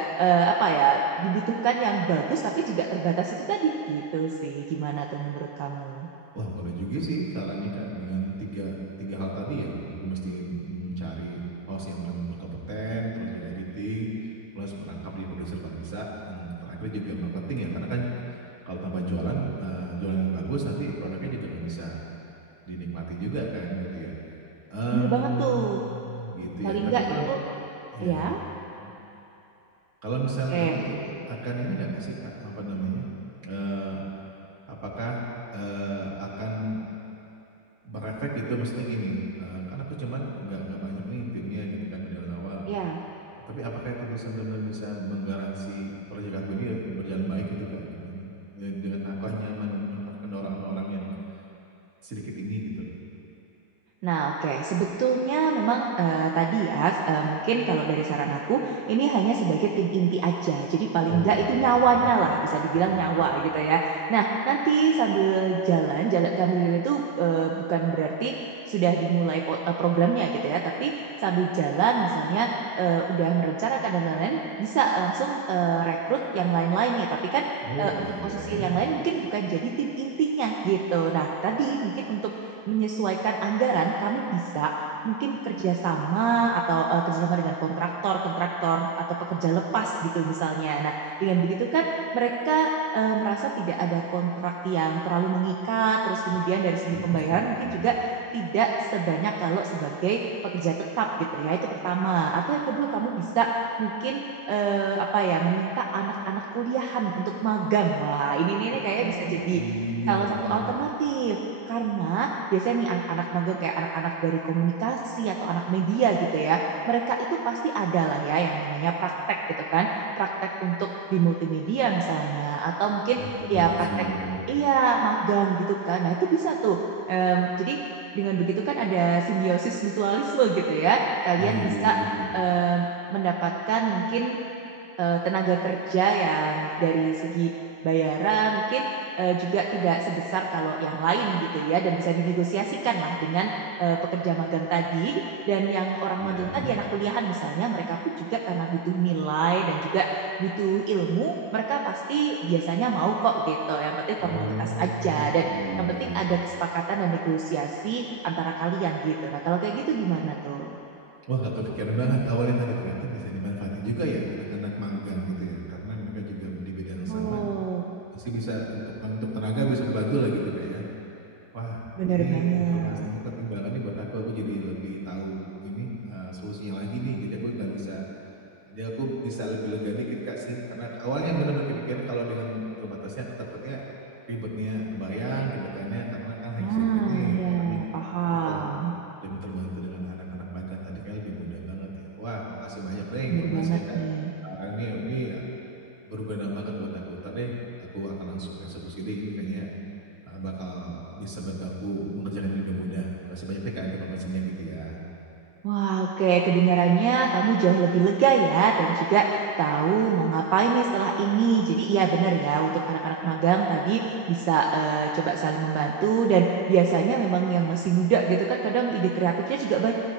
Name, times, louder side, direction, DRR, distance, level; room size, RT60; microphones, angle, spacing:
voice 1, 0.0-6.1 24.9-25.8 26.6-27.4 28.0-28.4 30.5-30.8 42.7-43.0 54.0-68.3 68.7-77.5 77.8-98.0 98.3-104.2 104.5-109.6 110.1-111.4 111.7-123.2 123.5-124.0 124.5-126.8 127.1-127.8 128.1-132.0 132.3-134.4 135.0-137.5 137.8-138.8 139.2-143.5 143.8-155.5 155.8-160.7 167.1-167.9 172.0-173.1 186.6-188.9 193.3-194.3 205.6-219.9, right 7 dB, 70° right, 0 dB, 1.1 m, -25 dB
voice 2, 6.3-14.1 14.6-18.1 18.7-22.0 22.7-24.1 24.7-27.3 27.9-28.3 28.8-28.9 30.0-33.1 33.4-34.0 34.7-35.2 35.5-36.8 37.8-42.7 43.5-51.1 52.0-52.9 61.1-62.1 62.9-63.2 77.6-78.8 96.9-97.7 108.9-110.7 123.1-124.5 131.4-132.3 146.2-146.8 154.2-156.2 161.3-167.4 168.1-170.9 171.5-171.8 172.1-178.0 178.7-183.8 184.3-187.8 188.3-188.7 189.2-191.9 192.2-194.0 194.4-195.4 196.1-197.5 197.9-199.7 200.3-205.0, right 2 dB, 45° right, -4 dB, 2.1 m, -31 dB
16.5 x 12.5 x 3.1 m, 3.0 s
omnidirectional pair, 2.3 m